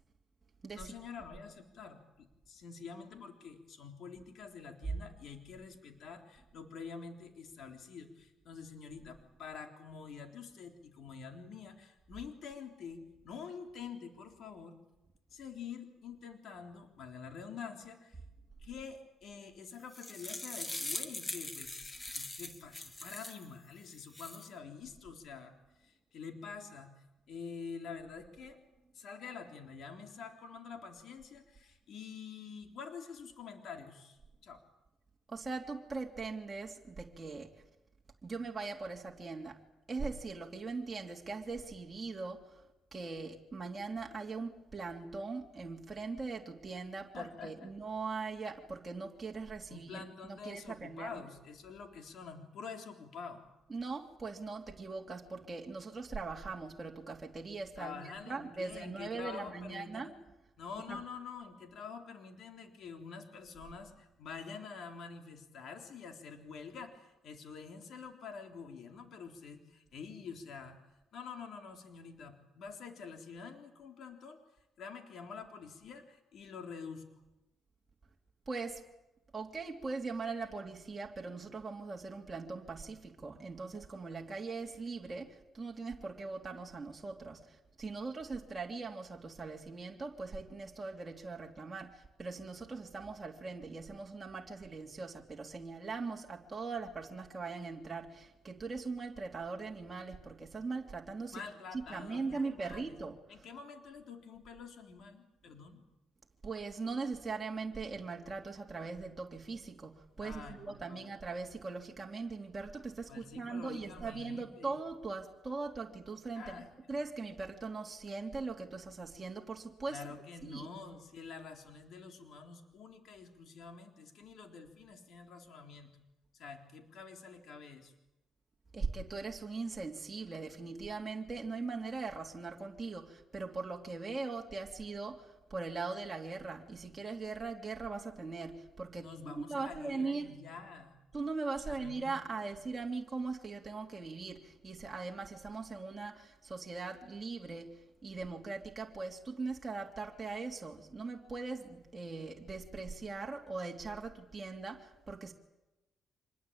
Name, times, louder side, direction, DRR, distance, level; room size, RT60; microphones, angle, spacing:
voice 1, 0.7-14.8 15.3-18.2 18.6-25.5 25.8-26.9 27.3-28.6 28.9-34.6 47.1-47.7 49.7-53.4 57.8-60.1 60.6-70.8 71.1-74.4 74.8-77.0 101.3-103.0 103.3-105.8 110.2-111.1 113.1-114.8 116.4-116.9 119.9-125.9 126.3-127.9 139.0-141.0 141.7-142.2 142.5-142.6, left 5 dB, 70° left, 4 dB, 3.7 m, -47 dB
sound 1, 19.7-23.5 23.9-24.5, left 2 dB, 20° left, 2.4 m, -41 dB
voice 2, 35.3-37.5 38.2-39.6 39.9-42.6 42.9-51.2 53.7-60.1 60.9-61.0 78.5-78.8 79.3-101.4 101.7-103.4 106.4-120.0 120.4-120.7 128.7-140.3 141.1-155.3, right 4 dB, 25° right, 0 dB, 3.0 m, -40 dB
25.5 x 21.0 x 8.9 m, 0.98 s
cardioid pair, 90°, 0 cm